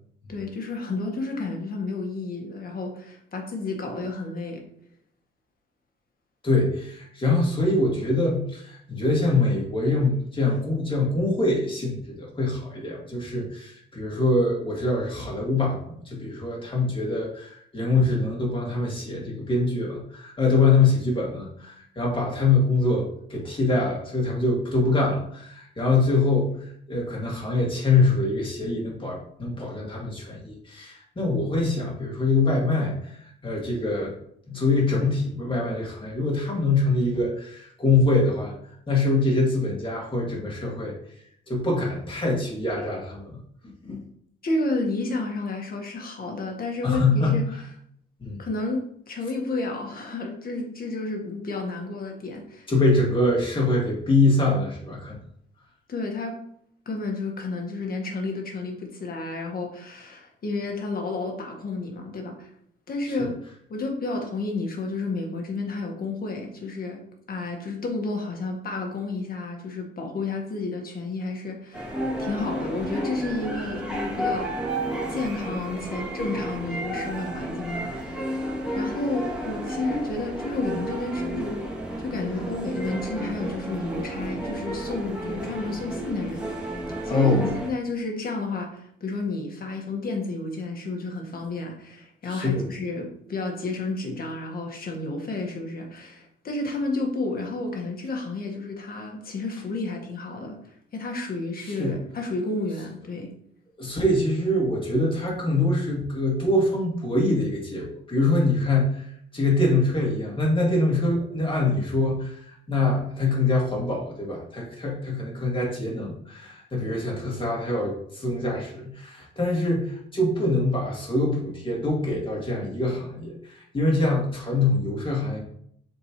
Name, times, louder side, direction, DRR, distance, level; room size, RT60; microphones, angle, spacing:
voice 1, 0.3-4.6 44.4-47.5 48.4-52.7 55.9-56.4 56.9-62.5 62.9-63.4 63.7-67.0 67.3-74.6 75.1-78.2 78.8-81.7 82.0-86.8 87.0-100.6 100.9-103.3, left 3 dB, 50° left, 1 dB, 1.8 m, -31 dB
voice 2, 6.4-34.1 34.5-38.5 38.9-40.9 41.5-43.4 43.8-44.0 46.8-47.6 48.2-48.4 52.7-55.2 63.2-63.3 87.1-87.5 92.3-92.6 101.6-102.0 103.8-125.4, left 2 dB, 25° left, -3 dB, 2.5 m, -24 dB
sound 1, 71.7-87.7, right 1 dB, 5° right, 1.8 m, -32 dB
7.4 x 4.5 x 3.2 m, 0.69 s
cardioid pair, 90°, 20 cm